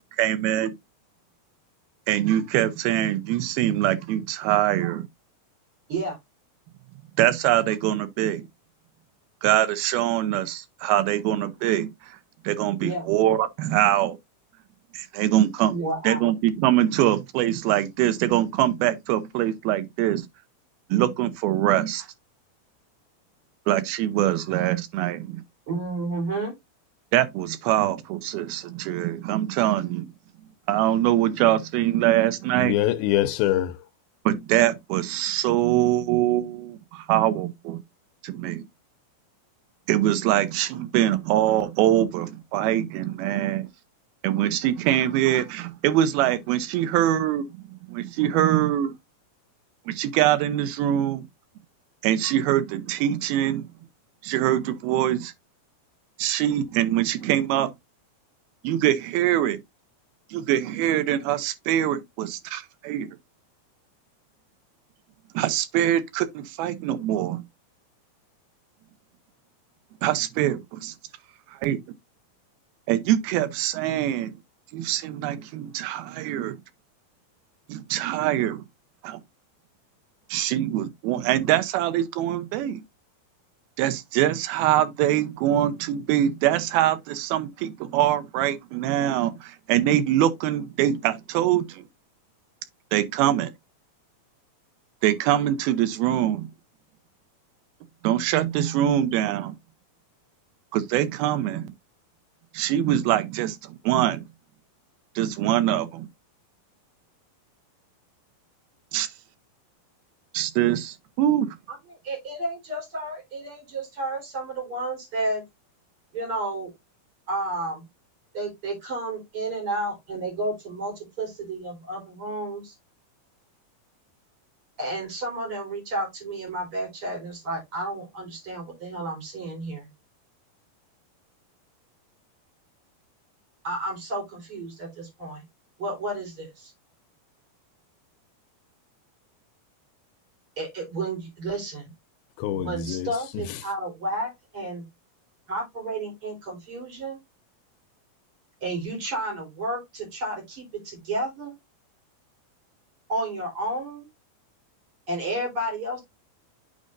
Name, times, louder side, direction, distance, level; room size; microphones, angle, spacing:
voice 1, 0.2-0.7 2.1-5.1 7.2-8.4 9.4-11.9 12.4-14.2 14.9-15.8 16.0-20.3 20.9-22.1 23.7-25.4 27.1-30.1 30.7-32.8 34.3-37.8 38.2-38.7 39.9-43.7 44.2-48.9 49.9-51.3 52.0-53.7 54.2-55.3 56.2-57.7 58.6-59.6 60.3-63.1 65.3-67.4 70.0-70.9 71.6-71.8 72.9-74.3 74.7-76.6 77.7-78.6 79.0-79.2 80.3-82.8 83.8-91.8 92.9-93.5 95.0-96.5 98.0-99.5 100.7-101.7 102.5-104.2 105.2-106.1 108.9-109.1 110.3-111.5, right 12 dB, 85° right, 2.7 m, -23 dB
voice 2, 15.7-16.3 25.7-26.5 111.9-115.4 116.1-116.7 117.3-117.8 118.3-122.7 124.8-129.9 133.6-135.4 135.8-136.7 140.6-141.9 142.5-144.8 145.5-147.2 148.6-151.6 153.1-154.1 155.1-156.0, right 2 dB, 35° right, 4.6 m, -31 dB
voice 3, 32.6-33.8 142.4-143.1 143.3-143.5, left 13 dB, 85° left, 2.4 m, -24 dB
8.8 x 5.3 x 2.5 m
omnidirectional pair, 4.3 m